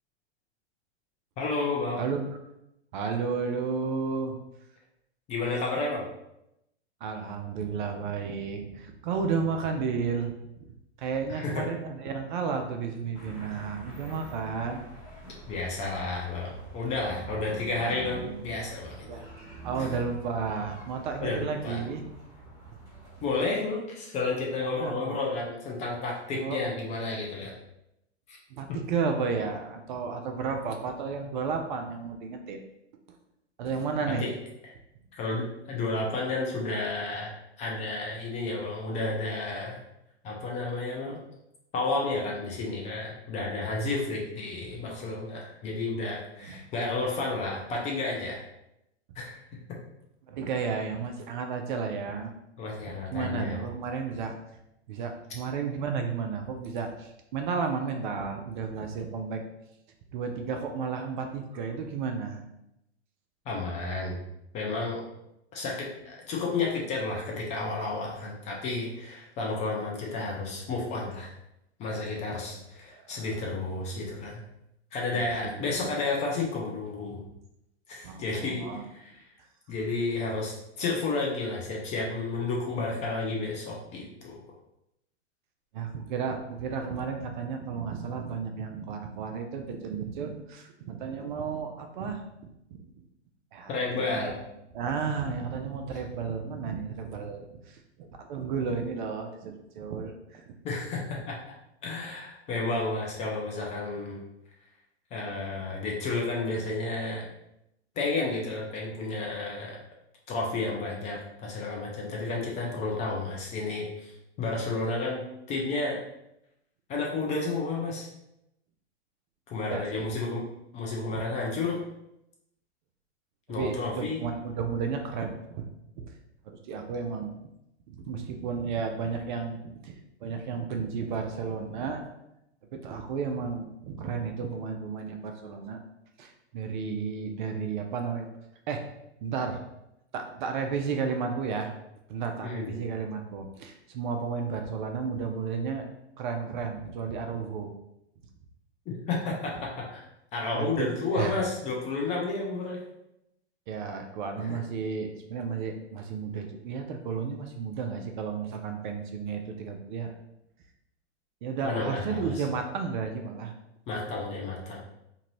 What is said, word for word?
Halo Bang, Halo, halo, halo. gimana kabarnya Bang? Alhamdulillah baik. Kau udah makan, Dil? Kayaknya kemarin ada yang kalah tuh di semifinal. Udah makan? Biasalah Bang, udah lah, udah tiga hari kan biasa Bang itu. Oh, udah lupa. Mau tak Udah ganti lagi? lupa. Boleh Bang, sekarang kita ngobrol-ngobrol kan tentang taktiknya Oh, gimana gitu kan. empat tiga apa ya? Atau atau berapa? Apa atau yang dua puluh delapan yang mau diingetin? Atau yang mana nih? Nanti kalau dua puluh delapan kan sudah ada ini ya Bang, udah ada apa namanya Bang? Awalnya kan di sini kan udah ada Hansi Flick di Barcelona. Jadi udah nggak relevan lah, empat tiga aja. empat tiga ya, yang masih hangat aja lah ya. Masih hangat Gimana aja. tuh? Kok kemarin bisa bisa kemarin gimana gimana? Kok bisa mental aman mental? Udah berhasil comeback dua tiga kok malah empat tiga itu gimana? Aman. Memang sakit, cukup menyakitkan lah ketika awal-awal kan. Tapi lalu kelamaan kita harus move on lah. Masa kita harus sedih terus gitu kan. Kan ada besok ada El Clasico nunggu. Jadi Oh, jadi harus cheerful lagi lah, siap-siap mendukung Barca lagi besok gitu. ya aku kira aku kira kemarin katanya kalau nggak salah banyak yang keluar-keluar itu kecil-kecil katanya mau apa? Ya, katanya Rebel. ah yang katanya mau travel mana nih travel? Tak tunggu loh ini loh kecil-kecil. Memang mas kalau misalkan eh Decul kan biasanya pengen gitu kan, pengen punya trofi yang banyak pas segala macam, tapi kan kita perlu tahu mas, ini Barcelona kan timnya anak muda semua mas. Kemarin Ya aja sih, musim musim kemarin hancur, tapi no tapi trophy. pemain muda-mudanya keren. Harus diakui emang meskipun ya banyak yang banyak yang benci Barcelona tapi tak aku emang keren itu pemain-pemain yang Barcelona dari dari apa namanya eh bentar tak tak revisi kalimatku ya bentar tak revisi Hmm. kalimatku semua pemain Barcelona muda-mudanya keren-keren kecuali Araujo. Arau udah tua mas, dua puluh enam dia umurnya. Ya dua puluh enam masih sebenarnya masih masih muda juga ya tergolongnya masih muda nggak sih kalau misalkan pensiunnya itu tiga puluh ya. Ya udah Mana harusnya ada di usia mas, matang gak sih malah. matang deh matang.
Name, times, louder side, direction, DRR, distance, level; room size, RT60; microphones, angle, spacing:
voice 1, 1.4-2.0 5.3-6.0 11.3-11.6 15.5-19.2 19.8-19.9 21.2-21.8 23.2-27.6 28.3-28.4 34.2-34.3 34.6-34.7 35.2-39.8 40.2-41.2 41.7-48.4 49.2-49.4 52.6-53.6 63.5-64.2 64.5-65.0 65.5-71.3 71.8-74.4 74.9-77.2 77.9-78.7 78.9-79.2 79.7-84.4 93.7-94.4 100.6-101.4 101.8-104.2 105.1-107.2 108.0-109.8 110.3-114.1 114.4-115.2 115.5-116.0 116.9-118.1 119.5-120.5 120.7-121.8 123.5-124.2 142.4-142.7 148.9-150.0 150.3-152.8 154.5-154.6 161.6-162.3 163.9-164.8, left 3 dB, 20° left, -2 dB, 0.5 m, -31 dB
voice 2, 2.0-2.4 2.9-4.4 7.0-10.3 11.0-14.9 17.3-18.4 19.1-22.0 24.8-25.2 26.3-26.6 28.5-32.6 33.6-34.3 46.4-46.6 50.3-52.3 52.8-54.3 54.9-59.4 60.1-62.4 72.5-72.6 73.1-73.3 75.1-75.8 78.0-78.8 85.7-92.2 93.5-94.3 94.7-100.4 119.7-120.1 123.5-125.7 126.0-126.1 126.5-127.3 128.0-132.1 132.7-135.8 136.2-138.3 138.7-138.8 139.2-139.6 140.1-141.7 142.1-145.9 146.2-147.7 150.5-151.4 153.7-160.1 161.4-163.5, right 5 dB, 45° right, 5 dB, 0.4 m, -33 dB
sound 1, 13.1-23.6, right 2 dB, 10° right, 1.2 m, -47 dB
2.7 x 2.5 x 3.0 m, 0.84 s
hypercardioid pair, 125°, 34 cm